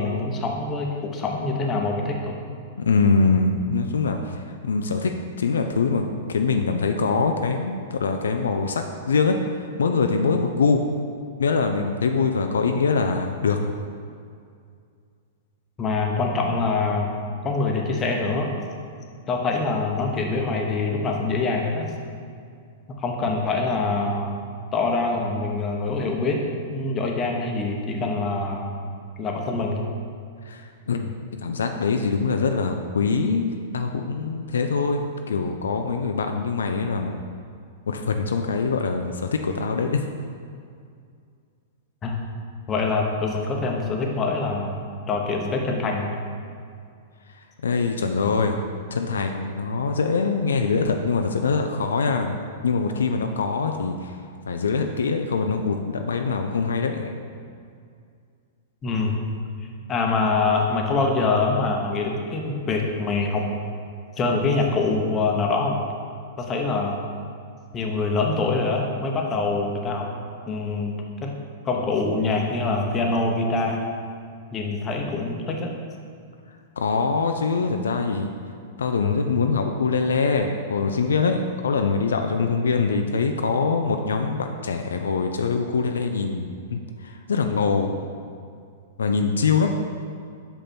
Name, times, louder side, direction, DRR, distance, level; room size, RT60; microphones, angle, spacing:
voice 1, 0.0-2.4 15.8-17.1 17.4-18.5 19.3-21.9 23.0-24.4 24.7-26.4 26.7-28.8 29.2-29.9 42.0-42.2 42.7-46.1 58.8-59.2 59.9-63.5 64.2-65.8 66.4-67.0 67.7-70.2 70.5-71.0 71.2-71.3 71.6-73.8 74.5-75.7, left 3 dB, 25° left, 1 dB, 1.0 m, -24 dB
voice 2, 2.8-5.1 5.4-6.0 6.3-10.8 11.4-13.7 30.4-31.1 31.4-37.2 37.9-40.0 47.3-48.6 48.9-52.4 52.6-54.2 54.5-57.1 76.8-78.3 78.8-88.0 89.0-89.8, left 4 dB, 80° left, 5 dB, 0.4 m, -23 dB
6.0 x 5.2 x 4.3 m, 2.3 s
hypercardioid pair, 110°, 0 cm